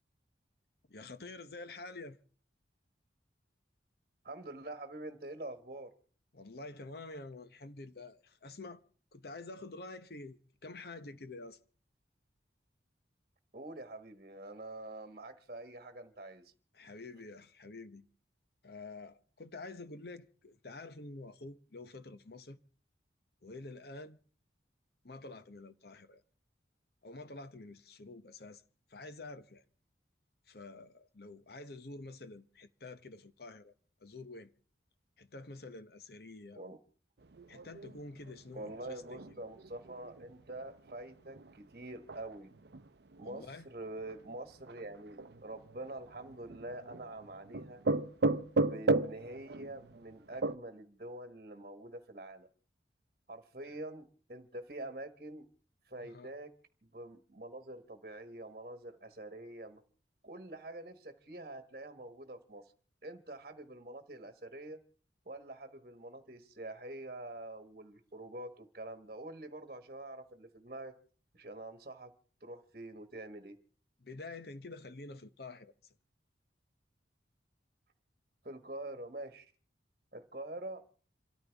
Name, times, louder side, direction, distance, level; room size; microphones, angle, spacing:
voice 1, 0.9-2.2 6.3-8.8 9.1-11.6 16.7-18.1 18.6-22.6 23.4-24.2 25.0-26.2 27.0-28.6 28.9-29.6 30.5-33.7 34.0-34.5 35.2-36.8 37.5-39.2 43.2-43.7 56.0-56.3 74.0-75.9, left 2 dB, 55° left, 0.9 m, -48 dB
voice 2, 4.2-5.9 13.5-16.5 36.5-36.8 38.5-42.5 43.2-47.8 48.5-52.5 53.3-55.5 55.8-56.5 56.9-59.8 60.2-62.7 63.0-64.8 65.2-70.9 71.3-72.1 72.4-73.6 78.4-79.5 80.1-80.8, right 1 dB, 45° right, 1.3 m, -46 dB
sound 1, 37.2-50.6, right 2 dB, 60° right, 0.6 m, -36 dB
27.5 x 13.5 x 3.4 m
head